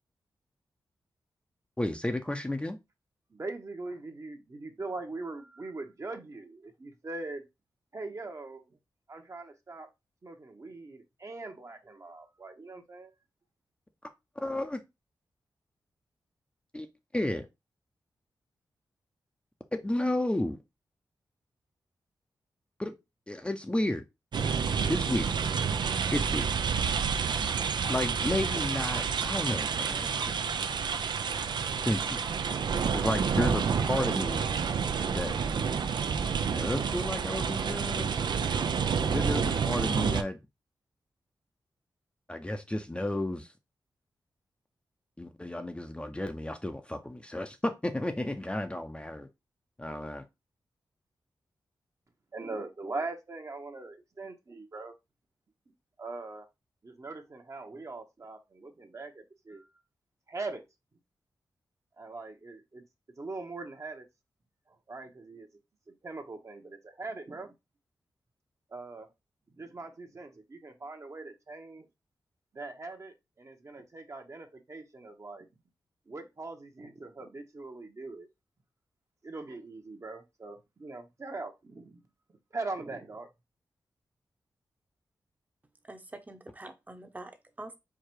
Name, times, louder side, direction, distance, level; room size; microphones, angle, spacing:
voice 1, 1.8-2.8 14.4-14.8 16.7-16.9 17.1-17.4 19.7-20.6 22.8-22.9 23.3-24.0 24.9-25.3 26.1-26.5 27.9-30.2 31.8-32.2 32.9-34.5 35.1-35.4 36.5-38.2 39.0-40.4 42.3-43.5 45.2-49.3 49.8-50.2, left 1 dB, 15° left, 0.6 m, -32 dB
voice 2, 3.3-7.4 7.9-8.8 9.1-9.9 10.2-13.1 52.3-54.9 56.0-56.5 56.8-59.7 60.3-60.6 62.0-62.8 63.2-64.0 64.7-65.5 65.9-67.5 68.7-69.1 69.5-71.9 72.5-75.5 76.1-78.3 79.2-82.0 82.3-83.3, right 3 dB, 40° right, 1.1 m, -41 dB
sound 1, 24.3-40.2, right 6 dB, 70° right, 0.5 m, -29 dB
voice 3, 85.8-87.8, right 2 dB, 20° right, 0.9 m, -45 dB
4.8 x 2.4 x 4.5 m
cardioid pair, 70°, 8 cm